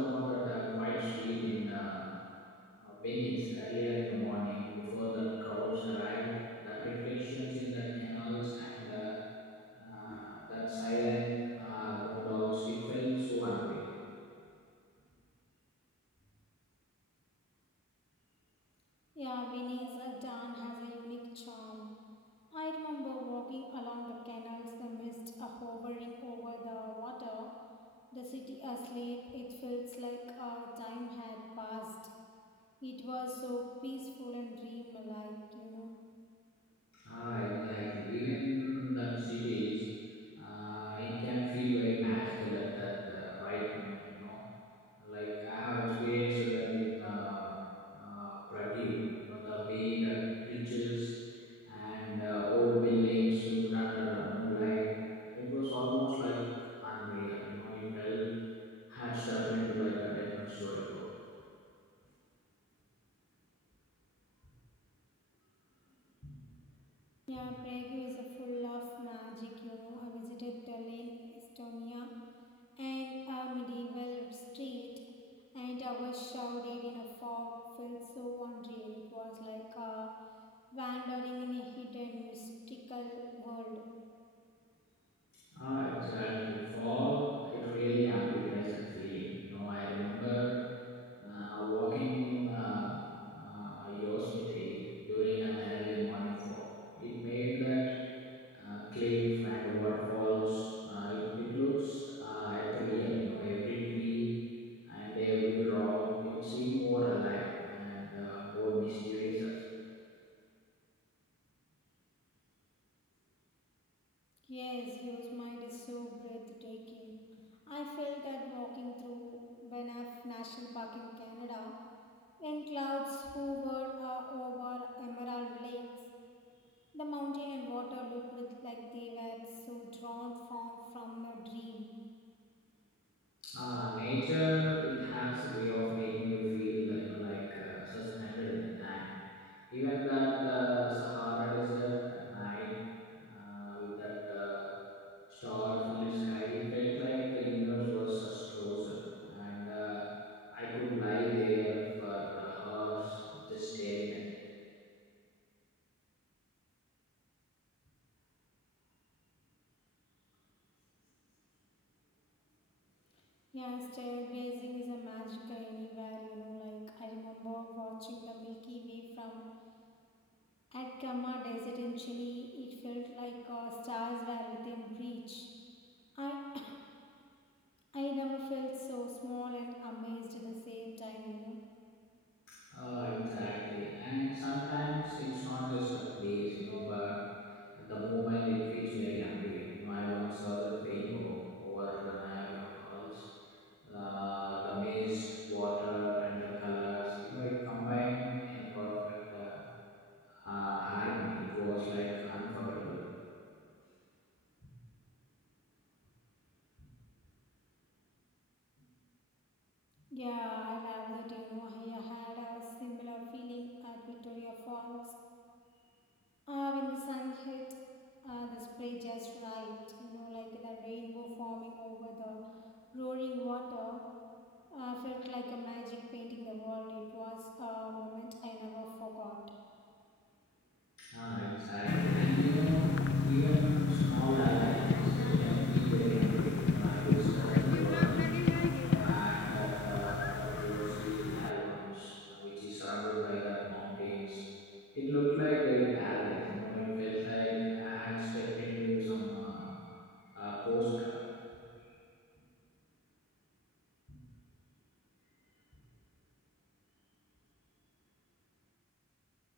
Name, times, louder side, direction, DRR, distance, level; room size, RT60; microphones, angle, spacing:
voice 1, 0.0-2.1 2.8-9.2 9.7-13.9 37.0-39.8 40.3-44.4 45.0-47.6 47.9-54.9 55.2-58.3 58.9-61.1 66.2-66.3 85.5-90.6 91.2-93.0 93.3-98.0 98.5-104.3 104.9-109.6 133.4-139.1 139.4-142.7 143.1-144.7 145.3-150.1 150.5-154.3 182.5-187.2 187.7-193.2 193.8-199.6 200.3-203.0 231.0-238.3 238.7-244.4 244.9-249.8 250.3-251.3 254.1-254.2, equal, 80° left, -7 dB, 3.0 m, -35 dB
voice 2, 19.2-21.9 22.5-27.5 28.1-31.9 32.8-35.9 67.3-72.1 72.8-75.0 75.5-80.1 80.7-83.8 114.5-117.2 117.7-121.7 122.4-125.9 126.9-131.9 163.5-169.4 170.7-175.5 176.2-176.8 177.9-181.6 210.1-215.0 216.5-217.7 218.2-224.0 224.7-229.4, left 1 dB, 30° left, 0 dB, 1.8 m, -42 dB
sound 1, 231.9-241.5, left 4 dB, 55° left, 0.5 m, -31 dB
18.5 x 8.4 x 7.2 m, 2.3 s
head